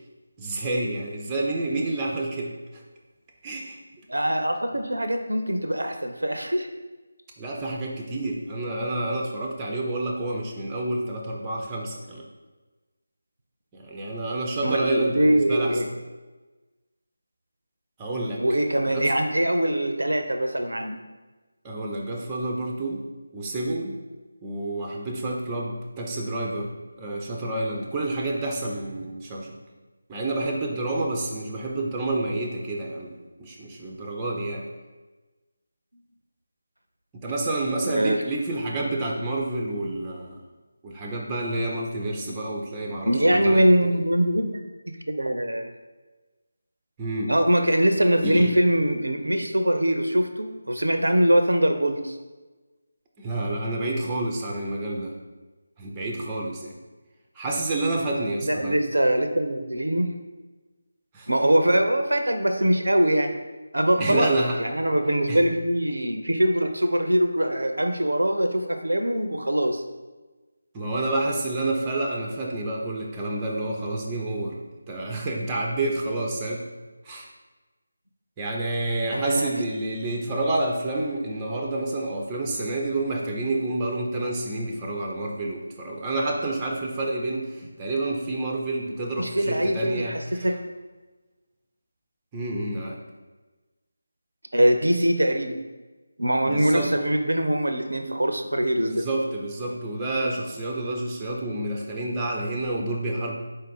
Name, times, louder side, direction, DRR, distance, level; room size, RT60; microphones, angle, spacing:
voice 1, 0.4-2.8 3.4-3.8 7.4-12.3 13.7-15.7 18.0-18.4 18.8-19.1 21.6-23.0 23.3-24.0 24.4-26.7 27.0-29.6 30.1-33.1 33.4-34.6 37.1-40.4 40.8-44.0 47.0-47.3 48.2-48.5 53.2-55.1 55.8-56.7 57.4-58.8 61.1-61.3 64.0-64.6 65.3-65.4 70.7-74.6 74.9-76.6 77.0-77.3 78.4-90.5 92.3-93.0 96.5-96.9 98.8-103.4, right 2 dB, 15° right, -1 dB, 0.5 m, -29 dB
voice 2, 4.1-6.7 14.6-15.9 18.4-21.0 37.8-38.2 43.0-44.7 45.1-45.7 47.3-52.2 58.4-60.1 61.3-63.3 63.7-69.8 79.1-79.5 89.2-90.6 94.5-95.6 96.2-99.1, right 1 dB, 70° right, 7 dB, 0.4 m, -23 dB
4.3 x 2.5 x 4.7 m, 1.2 s
figure-of-eight pair, 160°, 0 cm